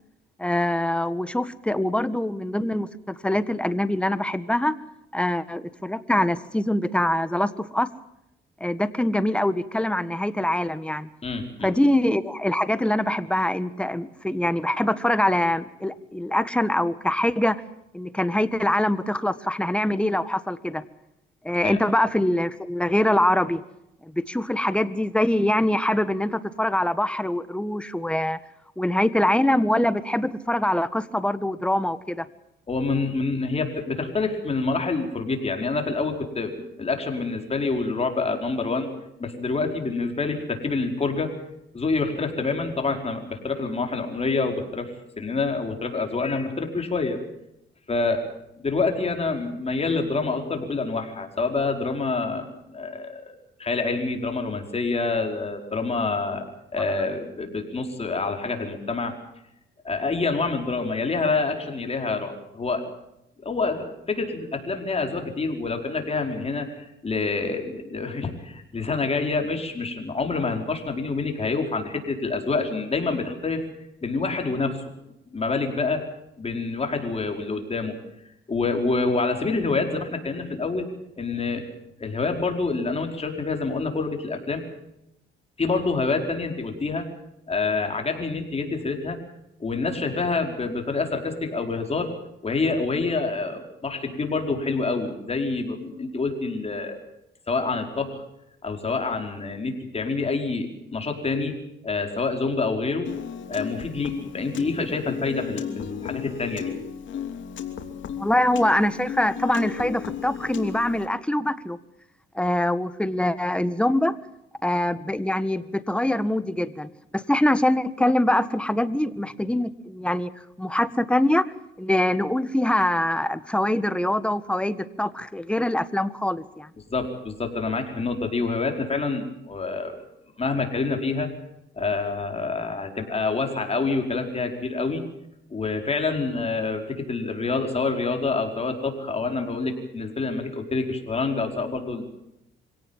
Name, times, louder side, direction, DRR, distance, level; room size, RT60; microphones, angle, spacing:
voice 1, 0.4-4.7 5.1-7.9 8.6-11.1 11.6-17.6 17.9-20.8 21.4-23.6 24.1-28.4 28.8-32.2 108.2-111.8 112.3-114.2 114.6-120.3 120.6-121.5 121.8-126.7, left 1 dB, 5° left, 13 dB, 1.4 m, -24 dB
voice 2, 11.2-11.7 21.6-21.8 32.7-38.9 39.2-41.4 41.7-44.9 45.2-47.2 47.9-48.2 48.6-53.2 53.6-56.5 56.7-59.2 59.8-62.9 63.4-73.6 74.0-74.8 75.3-76.1 76.4-78.0 78.5-80.9 81.2-81.7 82.0-84.6 85.6-87.1 87.5-89.2 89.6-92.1 92.4-97.0 97.5-98.2 98.6-101.6 101.8-103.1 103.5-106.7 126.9-130.0 130.4-131.3 131.8-135.0 135.5-142.0, left 3 dB, 30° left, 4 dB, 4.9 m, -27 dB
Piano, 103.1-111.1, left 8 dB, 70° left, 3.0 m, -35 dB
25.0 x 17.5 x 7.4 m, 0.84 s
cardioid pair, 90°, 20 cm